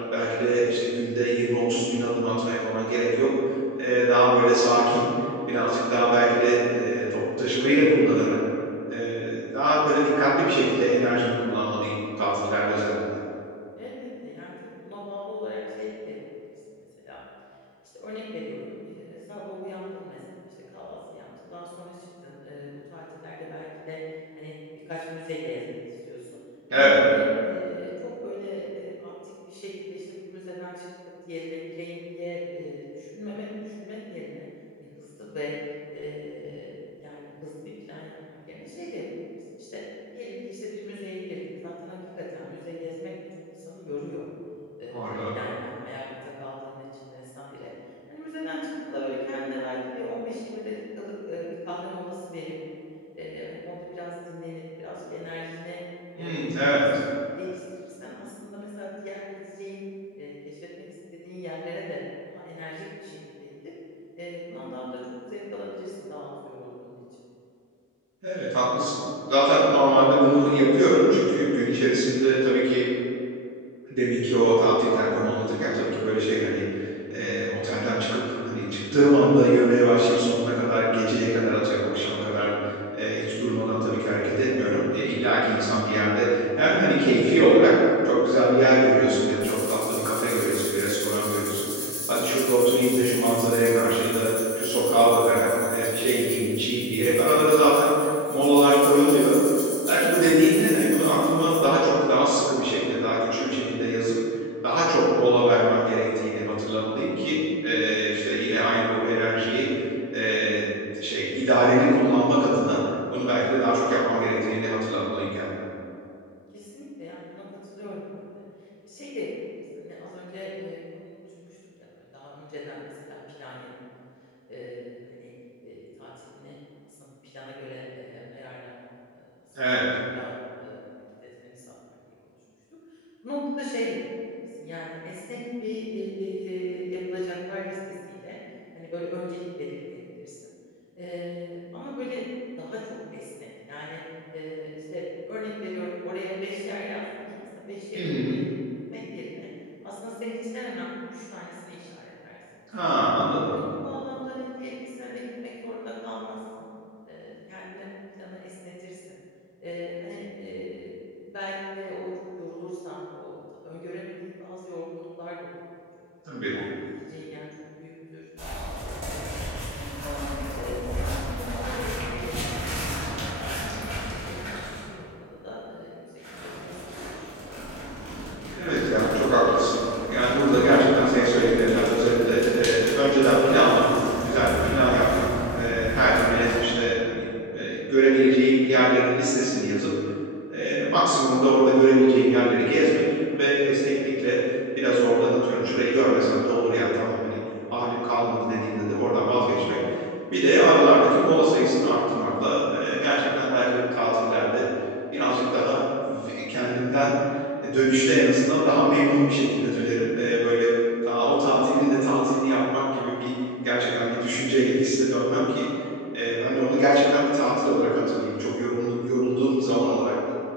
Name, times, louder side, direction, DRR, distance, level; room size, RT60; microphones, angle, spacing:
voice 1, 0.1-8.4 8.9-13.0 26.7-27.0 44.9-45.3 56.2-56.8 68.2-69.0 69.3-72.9 73.9-99.4 99.8-104.2 104.6-110.7 110.9-112.8 113.1-115.5 129.5-129.9 148.0-148.3 152.7-153.5 166.3-166.5 178.5-179.8 180.1-183.9 184.2-189.9 190.5-193.0 193.3-197.4 197.7-210.7 211.0-220.3, right 1 dB, 65° right, -9 dB, 0.7 m, -21 dB
voice 2, 1.4-1.9 13.8-16.2 16.7-17.2 17.9-24.5 24.9-26.4 26.7-30.9 31.2-34.5 34.8-35.5 35.9-39.1 39.6-39.8 40.1-43.1 43.5-44.3 44.8-46.1 46.4-47.7 48.1-52.6 53.2-55.8 56.2-56.8 57.4-59.8 60.2-60.8 61.1-62.0 62.3-63.7 64.2-67.0 85.5-85.8 113.7-114.1 116.5-119.3 119.6-123.7 124.5-125.3 125.6-126.6 127.0-128.9 129.1-129.3 129.7-130.3 130.6-131.0 131.4-132.0 132.3-132.4 132.9-134.0 134.6-137.8 138.1-138.4 138.7-140.3 141.0-142.2 142.6-144.0 144.3-148.5 148.9-149.5 149.8-153.0 153.5-156.7 157.0-159.2 159.6-163.4 163.6-165.5 166.5-166.7 167.0-167.5 167.8-168.3 168.6-169.5 169.8-172.9 173.2-176.0 176.4-177.5 190.5-190.8, left 1 dB, 40° left, -4 dB, 0.5 m, -38 dB
sound 1, 89.4-101.6, left 1 dB, ahead, 0.9 m, -34 dB
sound 2, 168.4-174.9 176.2-186.6, equal, 30° right, 1.0 m, -33 dB
5.5 x 2.2 x 3.7 m, 2.6 s
head